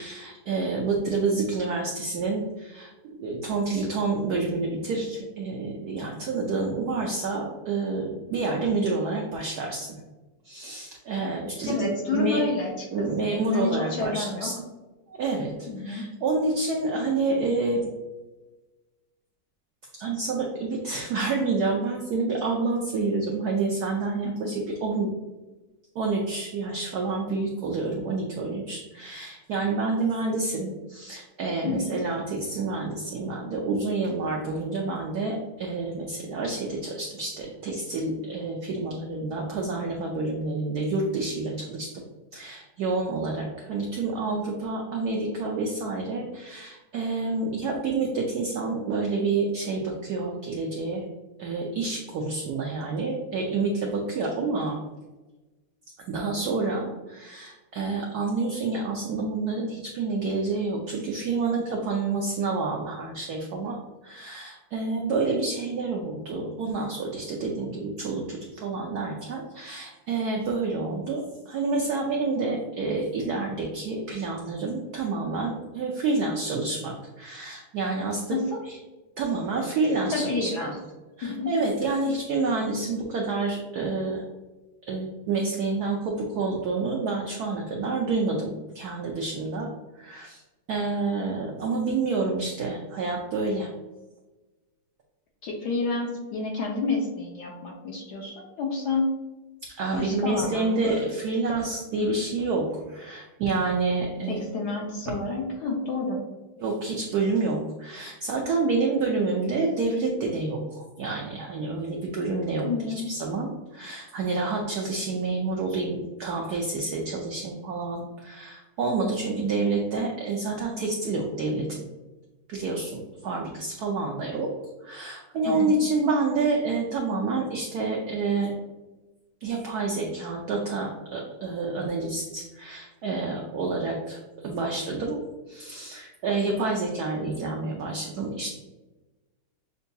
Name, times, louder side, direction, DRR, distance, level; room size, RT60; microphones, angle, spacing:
voice 1, 0.0-2.9 3.2-10.0 10.4-12.5 12.9-14.6 15.1-17.9 19.9-25.1 25.9-41.9 42.3-51.0 51.4-54.8 56.1-63.8 64.0-78.4 78.6-78.8 79.2-80.7 81.2-84.2 84.8-89.7 90.0-90.4 90.7-93.7 99.6-104.4 106.6-121.9 122.5-124.5 124.8-128.5 129.4-135.2 135.5-138.5, right 3 dB, 80° right, 0 dB, 0.8 m, -28 dB
voice 2, 11.6-12.7 13.0-14.5 15.7-16.1 31.6-32.0 78.3-78.4 80.1-80.7 81.2-81.5 95.4-99.1 99.9-100.7 104.3-106.2 112.6-113.1 125.4-125.8, left 3 dB, 70° left, -1 dB, 1.0 m, -29 dB
6.6 x 2.2 x 2.6 m, 1.2 s
omnidirectional pair, 2.3 m